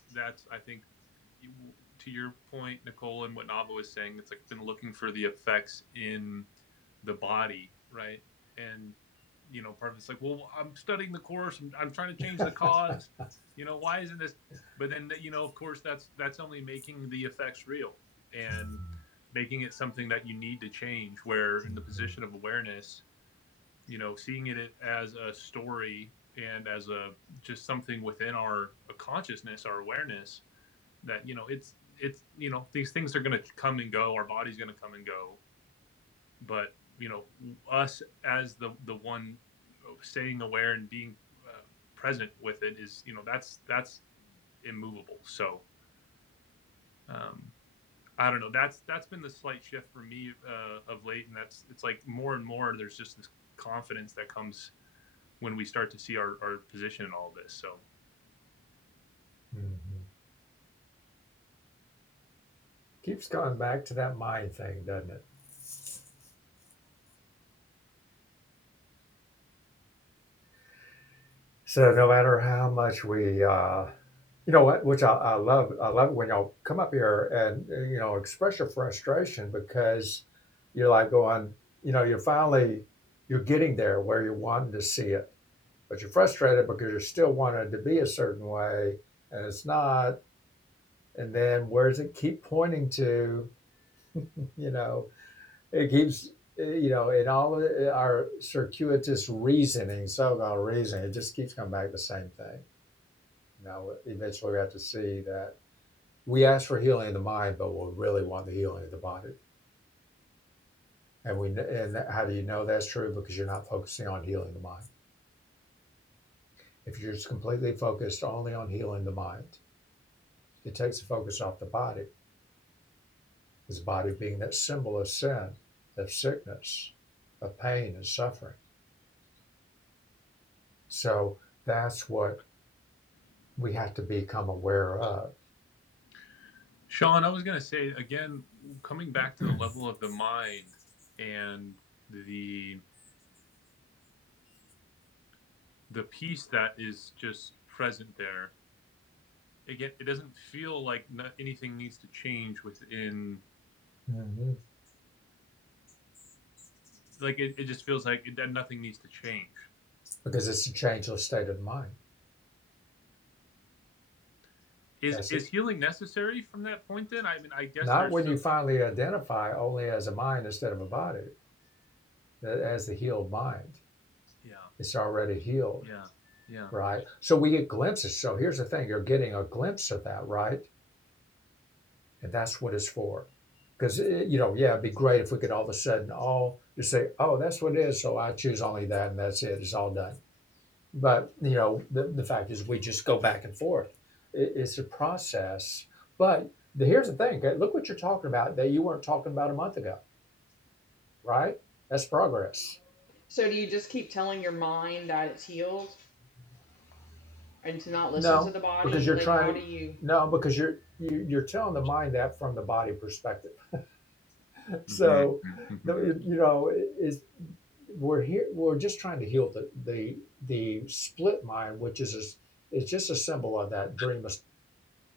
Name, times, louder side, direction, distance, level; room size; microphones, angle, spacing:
voice 1, 0.1-0.8 1.4-1.7 2.0-4.2 4.5-6.4 7.0-7.7 7.9-8.2 8.6-8.9 9.5-13.0 13.6-14.3 14.8-17.9 18.3-18.8 19.3-23.0 23.9-26.1 26.4-28.7 29.0-30.4 31.0-31.6 32.0-35.4 36.4-36.7 37.0-39.4 39.8-41.1 41.4-41.6 42.0-44.0 44.6-45.6 47.1-47.5 48.2-53.1 53.6-54.7 55.4-57.8 136.1-136.5 136.9-140.7 141.2-141.7 142.1-142.8 145.9-148.5 149.7-153.4 157.2-159.7 165.0-168.1 174.4-174.7 175.8-176.1 176.5-176.7 214.9-215.2 215.7-216.1 224.0-224.1, left 6 dB, 85° left, 0.4 m, -35 dB
voice 2, 18.5-19.0 22.0-22.1 59.5-60.1 63.0-65.2 65.7-66.0 70.8-70.9 71.7-74.0 74.5-80.2 80.7-81.5 81.8-82.8 83.3-85.2 85.9-88.9 89.3-90.1 91.1-93.5 94.4-95.5 95.7-102.6 103.6-105.5 106.3-109.3 111.2-114.9 116.9-119.5 120.7-122.0 123.7-125.5 126.0-126.9 127.4-128.5 130.9-131.3 131.7-132.3 133.6-135.3 139.2-139.6 154.1-154.6 160.2-161.9 165.1-165.3 167.8-171.3 172.4-173.7 174.8-175.9 176.7-180.6 182.2-183.2 183.8-186.5 186.8-190.2 190.9-193.9 194.3-195.8 196.2-196.5 196.7-200.0 201.2-201.5 201.9-202.8 208.2-208.5 208.8-209.6 210.0-210.7 211.0-213.3 214.5-217.5 217.8-222.3 222.7-224.3, left 2 dB, 15° left, 1.0 m, -28 dB
voice 3, 203.3-205.9 207.6-209.9, left 2 dB, 50° left, 0.9 m, -32 dB
3.0 x 2.5 x 4.2 m
head